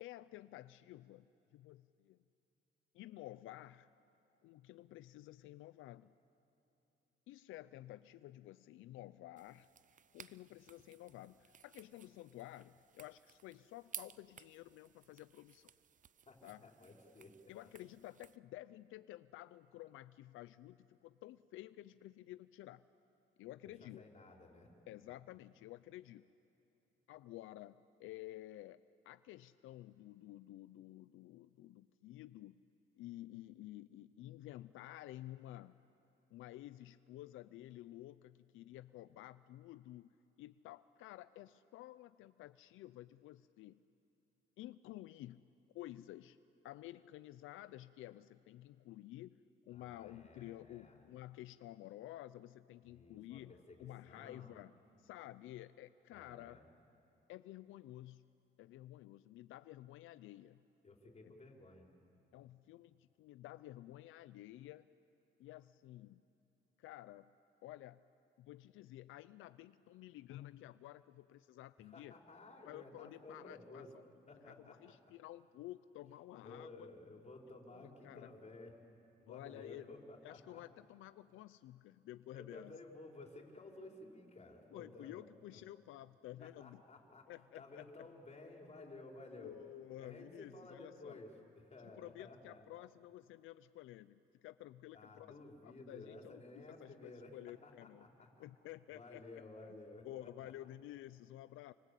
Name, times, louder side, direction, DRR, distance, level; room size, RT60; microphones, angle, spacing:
voice 1, 0.0-2.2 2.9-3.9 4.4-6.1 7.3-9.7 10.1-15.7 16.4-16.7 17.5-22.8 23.4-24.1 24.9-26.2 27.1-32.6 33.0-35.8 36.3-40.1 40.4-43.8 44.6-45.5 45.7-46.4 46.6-54.7 55.0-56.6 57.3-60.6 61.2-61.3 62.3-64.9 65.4-66.2 66.8-67.3 67.6-68.0 68.4-72.1 72.6-74.0 74.5-76.9 77.8-78.3 79.3-79.9 80.2-82.7 84.7-86.8 87.3-88.1 89.3-91.2 92.0-96.4 96.8-98.1 98.4-99.2 99.7-99.8 100.0-101.7, left 15 dB, 90° left, 14 dB, 0.6 m, -52 dB
sound 1, 9.4-18.4, right 8 dB, 40° right, 0.6 m, -57 dB
voice 2, 16.2-17.3 23.8-24.7 49.7-51.0 52.8-54.6 56.1-56.6 60.8-61.9 71.8-73.9 74.3-74.9 76.4-78.7 79.2-80.6 82.3-85.3 86.4-89.6 90.0-91.3 91.7-92.7 94.9-98.4 98.9-100.5, left 2 dB, 35° left, 0 dB, 4.8 m, -55 dB
28.0 x 25.0 x 8.4 m, 2.8 s
cardioid pair, 90°, 20 cm